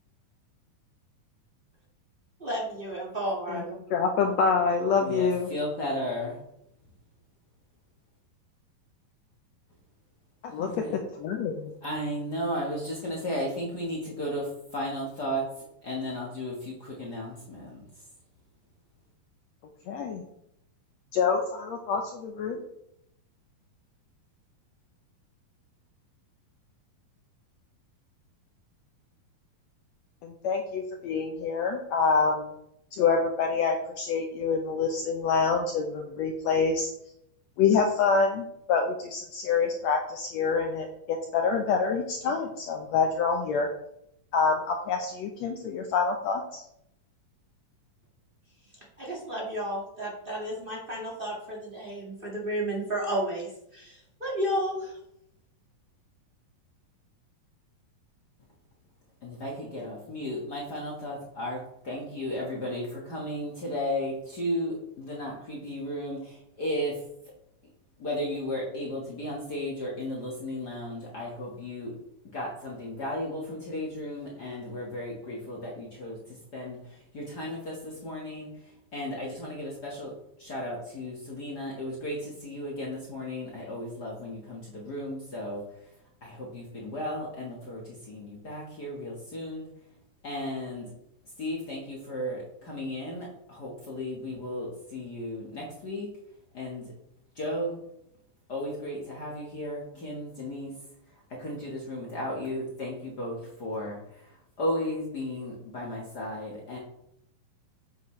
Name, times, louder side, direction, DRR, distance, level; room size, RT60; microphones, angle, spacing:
voice 1, 2.4-3.7 49.0-55.0, right 1 dB, 30° right, -3 dB, 1.0 m, -32 dB
voice 2, 3.9-5.5 10.5-11.7 19.9-20.2 21.1-22.6 30.2-32.5 32.9-36.9 37.6-43.7 44.3-46.6, left 5 dB, 90° left, 3 dB, 1.5 m, -26 dB
voice 3, 5.0-6.4 10.5-11.0 11.8-17.9 59.2-67.0 68.0-72.0 72.3-80.1 80.4-85.9 86.2-89.7 90.2-90.9 91.4-96.1 96.5-96.9 97.3-97.8 98.5-100.8 101.3-106.8, left 1 dB, 55° left, -3 dB, 1.1 m, -35 dB
8.3 x 7.9 x 3.2 m, 0.76 s
omnidirectional pair, 4.0 m